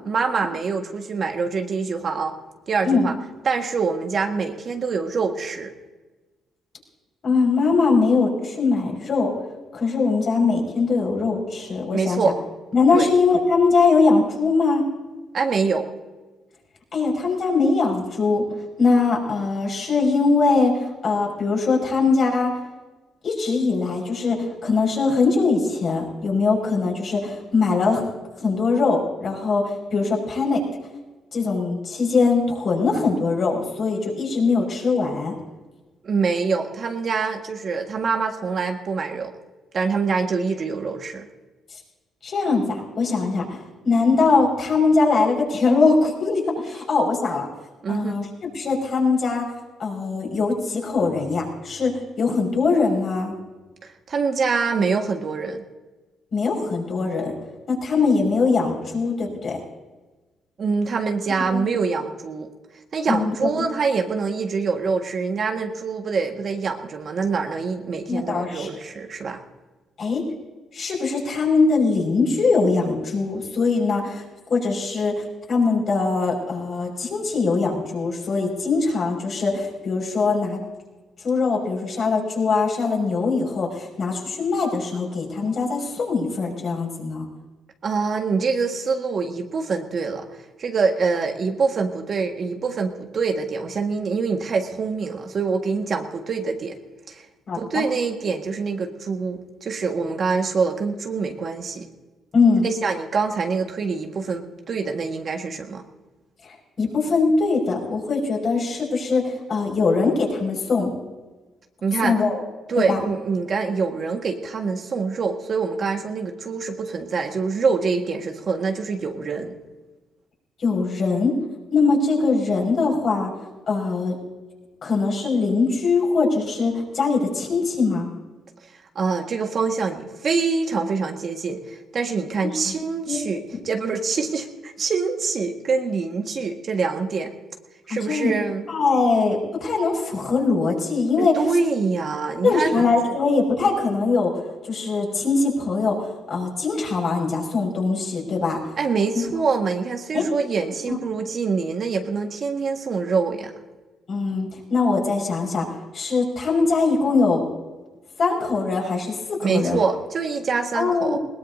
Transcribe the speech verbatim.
妈妈没有出去买肉，这是第一句话啊。第二句话，嗯、但是我们家每天都有肉吃。嗯，妈妈没有去买肉，可是我们家每天都有肉吃。我想想，没错，难道是因为他们家有养猪吗？哎，没有。哎呀，他们家没养猪，那呃，是因为呃，比如说他们家一直以来就是可能是很久以前，有没有可能就是买了很多肉，然后比如说 panic 这种期间囤了很多肉，所以就一直没有吃完？没有，他们家就是他妈妈从来不买肉，但是他们家就一直有肉吃。这样子啊，我想一下。难道他们家来了个田螺姑娘？哦，我想了，嗯、呃，是不是他们家呃有几口人呀？是有很多人吗？他们家没有很多人，没有很多人，那他们也没有养猪，对不对？嗯，他们家没有养猪，那养猪他也不能一直有肉吃，人家那猪不得不得养着吗？那哪能一每天都有肉吃，是吧？哎。是不是他们的邻居有养猪，所以呢，或者是他们的呃亲戚有养猪，所以经常就是比如说拿猪肉，比如说杀了猪啊，杀了牛以后拿出去卖的时候，给他们家再送一份这样子呢？啊、呃，你这个思路一部分对了，这个呃一部分不对，一部分不对的点，我先给你，因为你太聪明了，所以我给你讲不对的点。不对那一点就是那个猪，就是我们刚才说了，跟猪没关系。嗯，那像你刚才那个推理一部分对的，那应该是什么？一部分对的，我会觉得是不是呃有人给他们送？你看，送肉对，你你看有人给他们送肉，所以我们刚才说那个猪是不存在，就是肉这一点是错的，那就是有人。有人，那么这个人的话，呃。可能是邻居或者是家里的亲戚吗？呃，这个方向你非常非常接近，但是你看亲戚，这不是亲戚，亲戚跟邻居这两点是不是太不太能符合逻辑？因为对呀，正常来说也不太可能有，就是亲戚朋友呃经常往你家送东西，对吧？哎，没错嘛，你看虽说远亲不如近邻，那也不能天天送肉呀。嗯，那我再想想，是他们家一共有三口人还是四口人？没错，就一家三口。哦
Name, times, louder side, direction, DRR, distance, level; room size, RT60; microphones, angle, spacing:
voice 1, 0.1-2.3 2.7-3.1 3.4-5.7 11.9-12.4 12.9-13.1 15.3-15.9 36.0-39.3 39.7-41.3 47.8-48.1 53.8-55.6 60.6-62.5 62.9-69.4 87.8-90.2 90.6-96.8 97.1-97.2 97.5-101.9 102.6-105.8 111.8-112.1 112.7-119.5 128.9-131.6 131.9-137.3 137.9-138.6 141.2-143.2 148.8-153.5 159.4-161.2, right 4 dB, 50° right, 4 dB, 1.6 m, -25 dB
voice 2, 7.2-9.3 9.7-12.2 12.7-14.8 16.9-18.4 18.8-22.5 23.2-28.0 28.4-30.6 31.3-35.4 42.2-43.6 43.8-47.5 47.9-48.3 48.5-49.4 49.8-53.3 56.3-57.3 57.7-59.6 61.5-61.7 63.1-63.3 68.1-68.7 70.0-70.2 70.7-74.2 74.5-75.2 75.5-80.6 81.2-87.2 97.5-97.8 102.3-102.7 106.8-110.9 112.0-112.4 112.7-113.0 120.6-121.3 121.7-123.3 123.7-124.2 124.8-128.1 132.4-132.7 133.1-133.6 137.9-138.3 138.7-141.4 142.4-144.3 144.6-148.6 149.1-149.2 150.1-150.3 150.9-151.0 154.1-155.7 155.9-157.4 158.2-159.8 160.7-161.2, left 4 dB, 55° left, -1 dB, 5.4 m, -21 dB
21.0 x 18.5 x 2.7 m, 1.2 s
cardioid pair, 90°, 0 cm